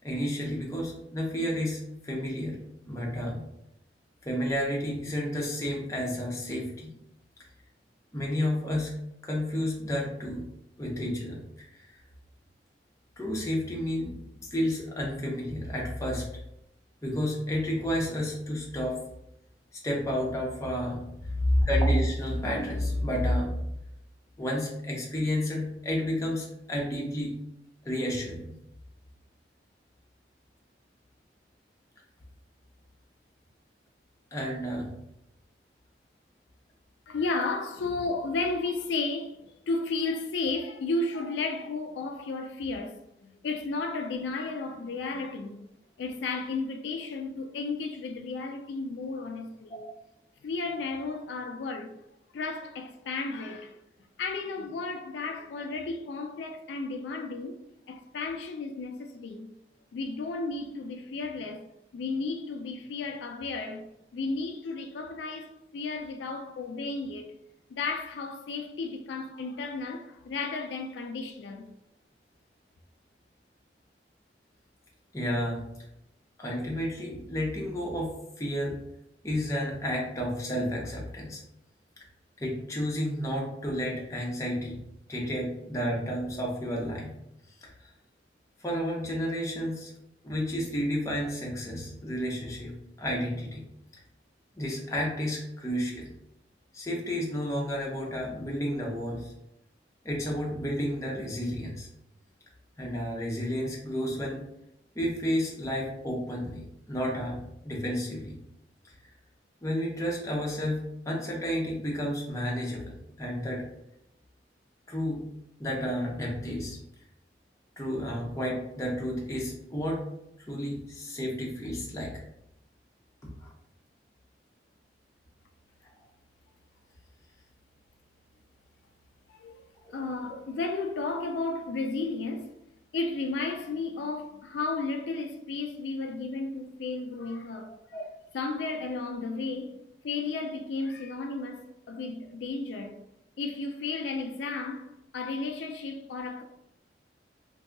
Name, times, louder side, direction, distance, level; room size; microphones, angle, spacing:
voice 1, 0.0-2.6 2.8-3.4 4.2-6.9 8.1-8.9 9.2-10.4 10.8-11.5 11.7-12.0 13.2-14.2 14.5-16.3 17.0-19.0 19.7-23.6 24.4-27.3 27.8-28.6 34.3-34.9 49.7-49.9 75.1-75.6 76.4-78.8 79.2-81.4 82.4-84.8 85.1-87.2 87.6-87.7 88.6-89.9 90.2-92.7 93.0-93.7 94.5-96.1 96.7-99.3 100.0-101.9 102.8-104.4 104.9-108.4 109.6-113.6 114.9-115.2 115.6-116.8 117.8-120.0 120.5-122.2 123.2-123.5 129.8-130.0 137.9-138.0, equal, 20° left, 0.7 m, -31 dB
voice 2, 37.1-45.6 46.0-49.8 50.4-52.0 52.3-53.8 54.2-57.6 57.9-59.5 59.9-61.6 61.9-63.8 64.1-67.3 67.7-71.7 129.3-132.5 132.9-137.7 138.3-143.0 143.4-146.4, left 3 dB, 85° left, 0.4 m, -33 dB
2.7 x 2.3 x 3.8 m
head